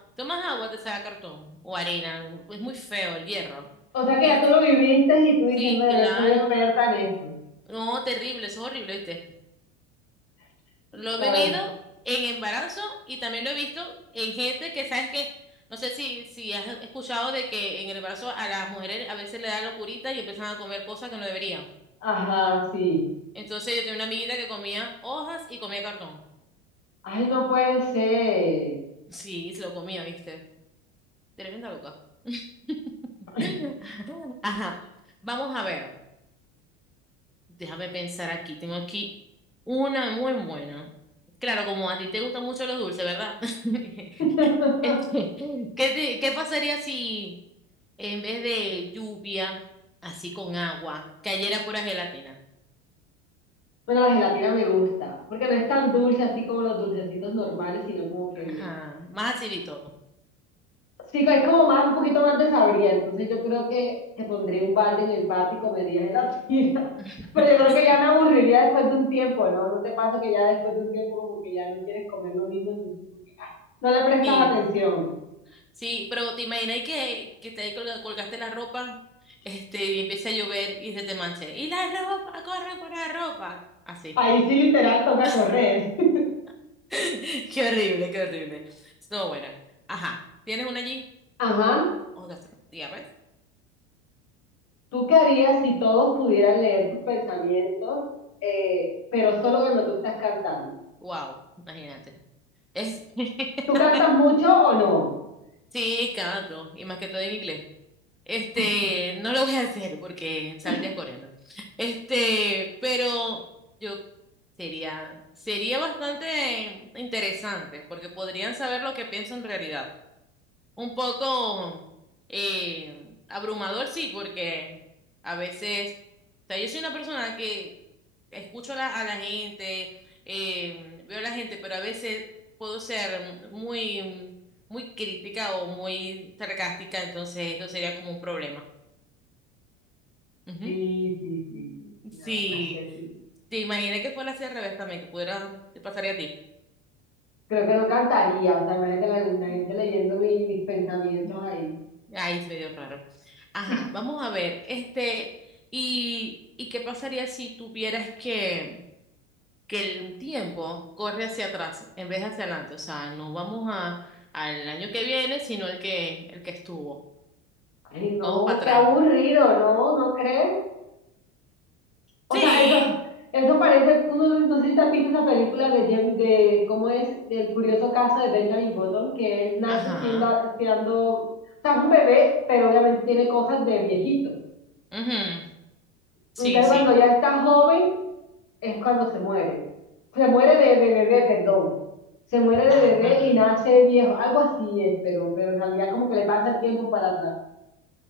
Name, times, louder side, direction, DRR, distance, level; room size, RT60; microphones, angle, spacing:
voice 1, 0.2-3.6 4.2-4.3 5.6-6.5 7.7-9.2 10.9-11.7 12.1-15.3 15.7-21.7 23.4-26.2 29.1-30.4 31.4-31.9 32.3-32.5 33.4-34.7 35.2-35.9 37.6-39.1 39.7-40.9 41.4-47.3 48.0-49.6 50.0-52.4 58.4-59.8 67.0-67.3 67.7-67.9 74.2-74.6 75.5-78.9 79.2-83.6 83.9-84.1 85.2-85.4 86.9-89.5 89.9-90.2 90.5-91.0 92.2-92.4 92.7-93.0 101.0-101.3 101.7-102.0 102.7-103.3 103.9-104.0 105.7-107.6 108.3-113.4 113.8-114.0 114.6-119.9 120.8-121.8 122.3-124.8 125.2-125.9 126.5-127.7 128.3-129.9 130.3-132.2 132.6-134.3 134.7-138.6 140.5-140.8 141.5-141.9 142.2-142.8 143.5-145.6 145.9-146.3 149.5-149.6 149.9-150.0 151.2-151.3 152.1-153.0 153.3-155.3 155.7-158.8 159.7-161.7 162.0-167.0 168.2-168.8 172.3-172.9 179.7-180.3 184.9-185.5 186.4-186.9 192.7-193.4, equal, ahead, 1 dB, 1.6 m, -31 dB
voice 2, 3.9-7.3 11.2-11.5 22.0-23.0 27.0-28.8 33.3-33.5 44.2-45.0 53.9-58.7 61.1-66.9 67.3-73.0 73.4-73.5 73.8-75.1 84.2-86.2 91.4-91.9 94.9-98.0 98.4-100.7 103.7-105.1 110.6-110.8 140.6-141.7 142.1-142.3 142.7-143.0 147.5-151.7 153.7-153.8 167.9-170.6 172.3-172.8 173.3-181.2 181.6-184.4 186.4-187.9 188.6-189.6 190.1-191.7 192.3-197.3, left 2 dB, 45° left, 0 dB, 4.5 m, -21 dB
10.5 x 6.9 x 4.9 m, 0.86 s
hypercardioid pair, 85°, 34 cm